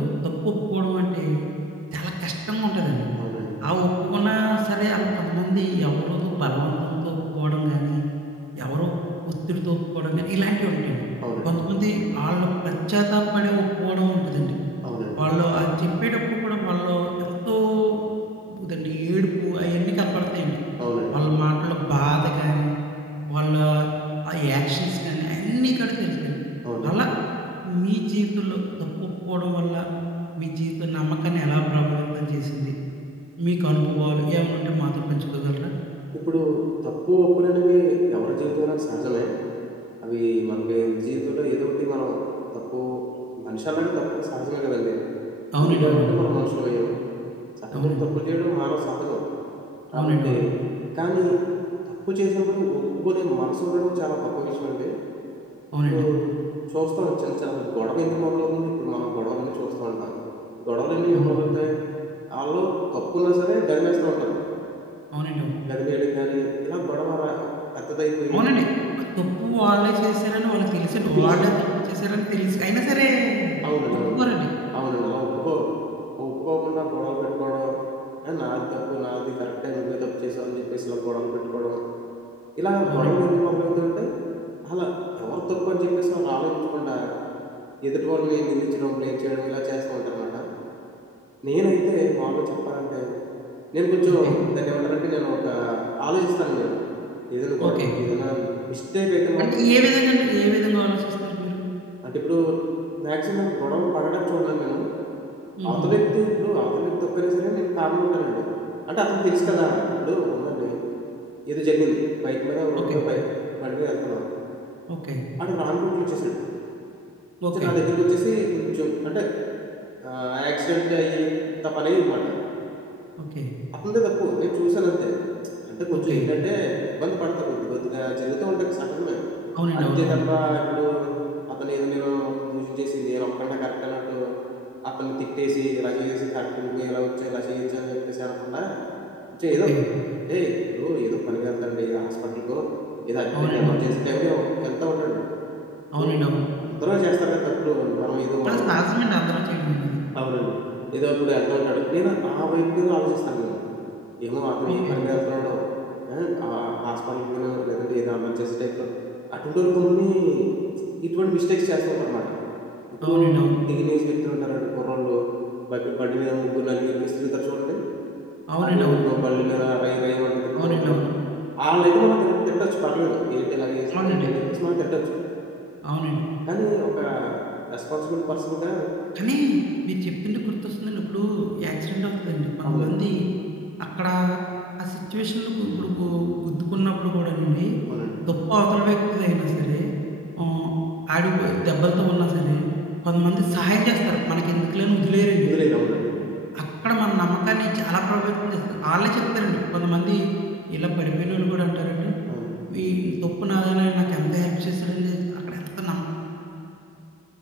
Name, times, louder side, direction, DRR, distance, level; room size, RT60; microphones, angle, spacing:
voice 1, 0.0-1.4 1.9-3.1 3.6-8.0 8.5-8.9 9.2-11.0 11.4-14.5 15.2-18.0 18.5-20.6 21.1-22.7 23.3-23.9 24.2-26.4 26.8-27.1 27.6-29.9 30.4-32.7 33.4-35.7 45.5-46.2 47.7-48.0 49.9-50.4 55.7-56.0 61.1-61.4 65.1-65.5 68.3-68.7 69.0-73.6 74.1-74.5 82.8-83.2 94.0-94.4 97.6-97.9 99.4-101.7 105.6-105.9 112.9-113.0 114.9-115.2 117.4-117.7 123.2-123.5 125.9-126.3 129.5-130.2 139.7-139.8 143.3-143.8 145.9-146.4 148.4-150.0 154.7-155.0 163.0-163.6 168.5-169.0 170.5-171.1 173.9-174.3 175.8-176.2 179.2-179.6 179.8-183.3 184.0-184.4 184.8-187.8 188.3-189.9 190.3-190.7 191.1-192.7 193.0-195.5 196.5-200.3 200.7-202.1 202.5-206.0, right 1 dB, 70° right, 1 dB, 1.0 m, -23 dB
voice 2, 3.2-3.6 11.2-11.5 14.8-15.2 20.8-21.2 26.6-27.0 36.1-39.4 40.0-42.2 42.5-43.1 43.4-45.0 45.6-47.0 47.6-49.2 49.9-50.5 50.9-51.4 51.9-55.0 55.9-56.3 56.7-60.1 60.6-61.8 62.3-64.4 65.7-68.5 71.2-71.5 73.6-74.2 74.7-75.8 76.2-77.8 78.2-81.8 82.6-84.1 84.6-87.2 87.8-90.5 91.4-93.2 93.7-96.8 97.3-99.7 102.0-102.6 103.0-104.9 105.6-108.5 108.9-110.8 111.5-113.3 113.6-114.2 115.4-116.4 117.5-119.3 120.0-122.3 123.7-125.2 125.7-129.2 129.7-131.1 131.5-134.4 134.8-138.8 139.4-139.8 140.3-142.7 143.1-145.2 146.0-146.2 146.7-148.8 150.1-150.6 150.9-153.6 154.2-155.6 156.1-158.9 159.3-160.5 161.0-162.4 163.0-165.3 165.7-167.8 168.6-171.0 171.6-175.2 176.5-177.4 177.7-178.9 182.6-183.0 187.9-188.2 195.4-196.1 202.3-202.6, right 1 dB, 20° right, -2 dB, 0.7 m, -24 dB
7.2 x 6.6 x 6.0 m, 2.7 s
head